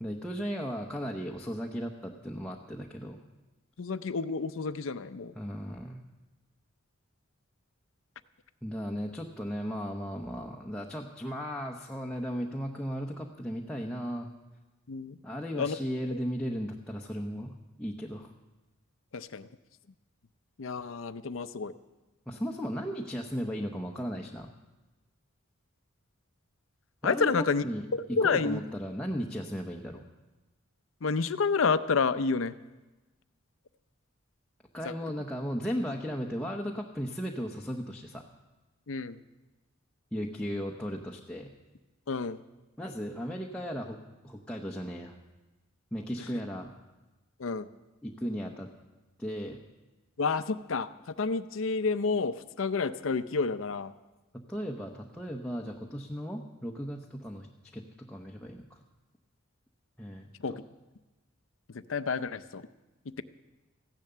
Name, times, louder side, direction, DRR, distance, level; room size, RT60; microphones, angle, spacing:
voice 1, 0.0-3.2 5.3-6.0 8.6-14.3 15.2-18.3 22.3-24.5 27.0-30.0 34.7-38.2 40.1-41.5 42.8-44.0 44.2-45.2 45.9-46.7 48.0-48.7 49.2-49.6 54.5-57.5 57.7-58.8 60.0-60.6, equal, 5° left, -1 dB, 0.8 m, -36 dB
voice 2, 3.8-5.3 14.9-15.2 15.5-15.8 16.1-16.2 19.1-19.5 20.6-21.7 27.0-27.6 27.9-28.6 31.0-32.5 34.8-34.9 38.9-39.2 42.1-42.4 47.4-47.7 50.2-50.9 51.2-53.9 60.4-60.6 61.9-62.6, left 4 dB, 75° left, 13 dB, 0.6 m, -29 dB
15.0 x 10.5 x 6.8 m, 1.1 s
head